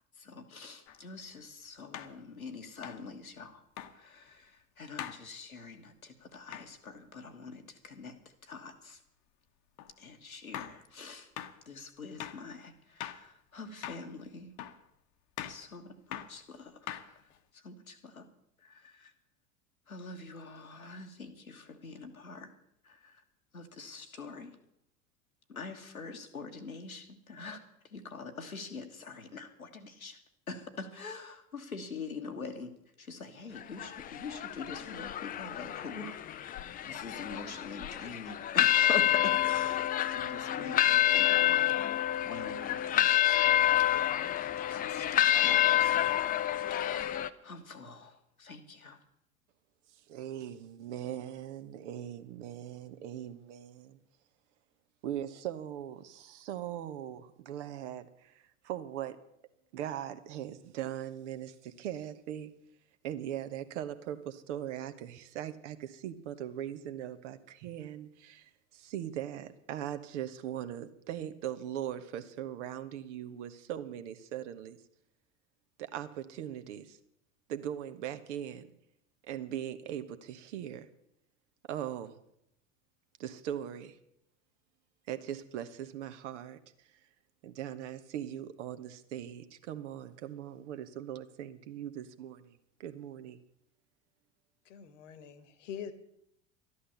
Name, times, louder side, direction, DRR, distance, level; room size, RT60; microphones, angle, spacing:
voice 1, 0.1-3.6 3.9-9.0 10.0-11.3 11.6-14.5 15.4-18.3 18.6-19.1 19.9-22.5 22.8-23.2 23.5-24.6 25.5-41.4 42.2-43.4 43.9-46.1 46.7-49.0, left 4 dB, 85° left, 4 dB, 1.6 m, -45 dB
sound 1, 0.9-1.0 1.9-2.2 2.8-3.1 3.8-4.0 5.0-5.2 6.5-6.7 9.8-9.9 10.5-10.8 11.4-11.6 12.2-12.5 13.0-13.3 13.8-14.1 14.6-14.8 15.4-15.6 16.1-16.4 16.9-17.4, left 11 dB, 45° left, 1.1 m, -42 dB
Campanes Immaculada, 33.6-47.3, left 12 dB, 20° left, 0.5 m, -28 dB
voice 2, 49.9-54.0 55.0-59.2 59.7-62.5 63.0-74.8 75.8-77.0 77.5-78.7 79.2-80.9 81.7-82.2 83.2-84.0 85.0-87.1 87.4-93.4, right 10 dB, 55° right, 11 dB, 1.2 m, -40 dB
voice 3, 94.6-95.9, left 8 dB, 60° left, 13 dB, 1.5 m, -44 dB
13.0 x 11.5 x 6.9 m, 0.76 s
figure-of-eight pair, 75°, 41 cm